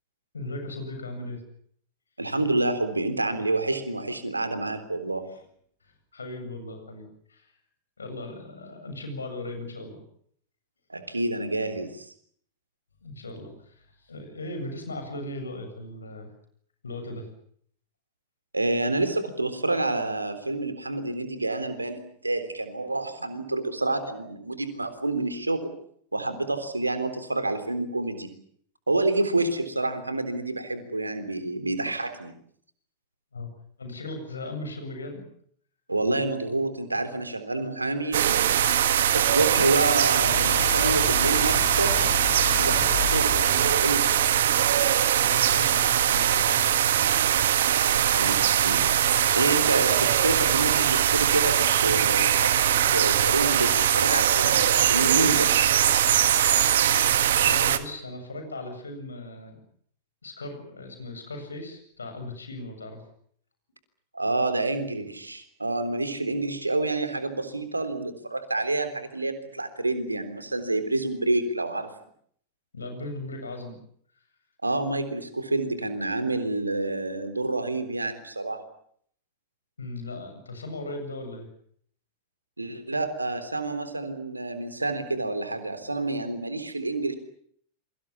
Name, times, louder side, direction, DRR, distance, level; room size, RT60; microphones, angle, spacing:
voice 1, 0.3-1.4 5.8-7.4 8.0-10.0 13.0-16.3 16.8-17.3 33.3-33.5 33.8-35.2 45.2-46.8 57.4-59.6 60.2-63.0 72.7-73.8 79.8-81.5, left 2 dB, 75° left, 6 dB, 7.7 m, -37 dB
voice 2, 2.2-5.2 10.9-12.1 18.5-25.7 26.1-28.3 28.9-32.4 35.9-38.8 39.1-42.0 42.6-44.1 47.8-48.9 49.3-55.5 64.1-71.9 74.6-78.6 82.6-87.1, right 2 dB, 80° right, 11 dB, 3.6 m, -28 dB
sound 1, 38.1-57.8, right 10 dB, 60° right, 1.8 m, -22 dB
Idling, 40.2-44.4, left 11 dB, 55° left, 2.6 m, -33 dB
28.0 x 23.5 x 7.2 m, 0.65 s
figure-of-eight pair, 90°, 0 cm